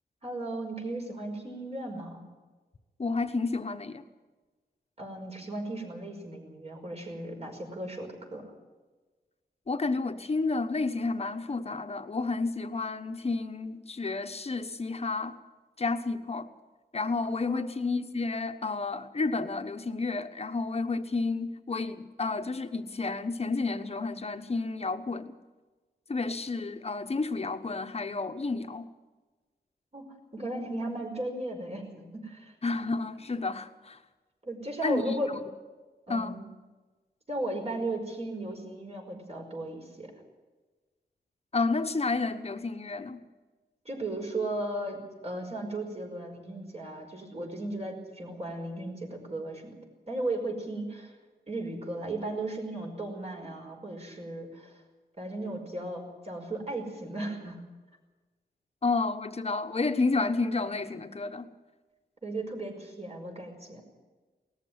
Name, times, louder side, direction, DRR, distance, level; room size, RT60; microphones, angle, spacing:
voice 1, 0.2-2.2 5.0-8.5 17.5-17.6 29.9-32.5 34.4-35.3 36.1-36.4 37.3-40.1 43.9-49.8 50.1-51.2 51.5-54.8 55.2-57.6 62.2-63.8, right 2 dB, 40° right, 1 dB, 5.3 m, -36 dB
voice 2, 3.0-4.0 9.7-15.4 15.8-16.5 16.9-25.4 26.1-28.9 32.6-34.0 34.8-35.2 36.1-36.4 41.5-43.2 58.8-61.5, left 3 dB, 35° left, 9 dB, 1.2 m, -31 dB
19.5 x 14.0 x 9.5 m, 1.3 s
wide cardioid pair, 130°, 17 cm